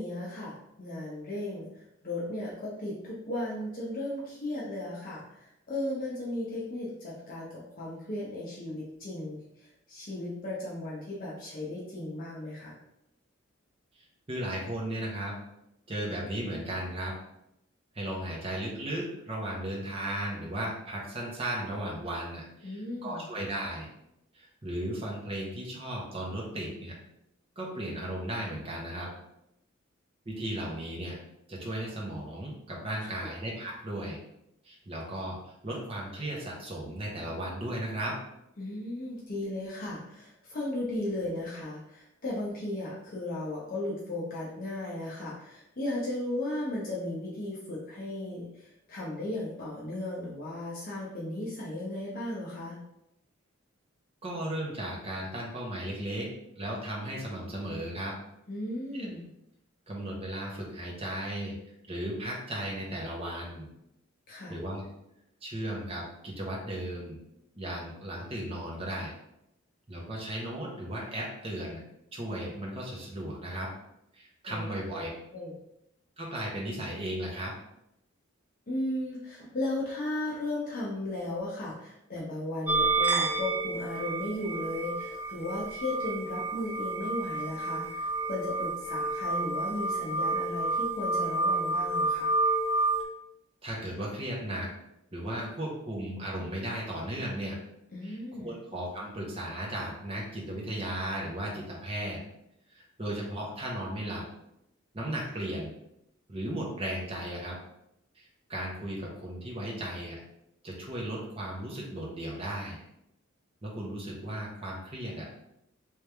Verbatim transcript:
เนี้ยค่ะงานเร่งรถเนี่ยก็ติดทุกวันจนเริ่มเครียดเลยอะค่ะเออมันจะมีเทคนิคจัดการกับความเครียดในชีวิตจริงชีวิตประจำวันที่แบบใช้ได้จริงบ้างไหมคะคือหลายคนเนี่ยนะครับเจอแบบนี้เหมือนกันครับให้ลองหายใจลึกๆระหว่างเดินทางหรือว่าพักสั้นๆระหว่างวันน่ะอืมก็ช่วยได้หรือฟังเพลงที่ชอบตอนรถติดเนี่ยก็เปลี่ยนอารมณ์ได้เหมือนกันนะครับวิธีเหล่านี้เนี่ยจะช่วยให้สมองกับร่างกายได้พักด้วยแล้วก็ลดความเครียดสะสมในแต่ละวันด้วยนะครับ อืมดีเลยค่ะฟังดูดีเลยนะคะแต่บางทีอะคือเราอะก็หลุดโฟกัสง่ายอะค่ะอยากจะรู้ว่ามันจะมีวิธีฝึกให้ทำได้อย่างต่อเนื่องหรือว่าสร้างเป็นนิสัยยังไงบ้างเหรอคะก็เริ่มจากการตั้งเป้าหมายเล็กๆแล้วทำให้สม่ำเสมอครับอืมเช่นกำหนดเวลาฝึกหายใจหรือพักใจในแต่ละวันหรือค่ะว่าเชื่อมกับกิจวัตรเดิมอย่างหลังตื่นนอนก็ได้แล้วก็ใช้โน้ตหรือว่าแอปเตือนช่วยมันก็จะสะดวกนะครับทำบ่อยๆก็กลายเป็นนิสัยเองแหละครับ อืมแล้วถ้าเริ่มทำแล้วอะค่ะแต่บางวันเนี่ยก็ยังควบคุมอารมณ์ไม่อยู่เลยหรือว่าเครียดจนรับมือเองไม่ไหวล่ะคะควรจะปรึกษาใครหรือว่ามีสัญญาณอะไรที่ควรจะระวังบ้างเหรอคะถ้าเกิดว่าเครียดหนักหรือว่าควบคุมอารมณ์ไม่ได้ต่อเนื่องเนี่ยอืมควรขอคำปรึกษาจากนักจิตวิทยาหรือว่าจิตแพทย์โดยเฉพาะถ้านอนไม่หลับน้ำหนักเปลี่ยนหรือหมดแรงใจอะครับการคุยกับคนที่ไว้ใจอะจะช่วยลดความรู้สึกโดดเดี่ยวได้แล้วคุณรู้สึกว่าความเครียดอะ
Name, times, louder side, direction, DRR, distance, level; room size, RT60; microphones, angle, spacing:
voice 1, 0.0-12.8 22.6-23.2 33.2-33.3 38.6-52.8 58.5-59.3 64.3-64.6 74.5-74.6 75.3-75.5 78.7-92.3 97.9-98.5, left 1 dB, 45° left, -6 dB, 0.7 m, -36 dB
voice 2, 14.3-15.3 15.9-17.1 17.9-23.9 24.3-26.9 27.6-29.1 30.3-31.2 31.5-34.2 34.6-35.4 35.6-38.2 54.2-56.3 56.6-58.1 59.0-59.1 59.9-61.5 61.9-63.7 64.5-64.8 65.4-67.2 67.6-69.1 69.9-71.8 72.1-73.7 74.1-75.1 76.2-77.5 93.6-94.7 95.1-97.6 98.0-102.2 102.7-104.2 104.9-105.7 106.3-107.6 108.1-110.2 110.6-112.8 113.6-115.3, right 1 dB, 30° right, -3 dB, 0.9 m, -35 dB
sound 1, 82.7-93.0, right 2 dB, 10° right, 0.5 m, -30 dB
3.3 x 3.3 x 3.3 m, 0.82 s
head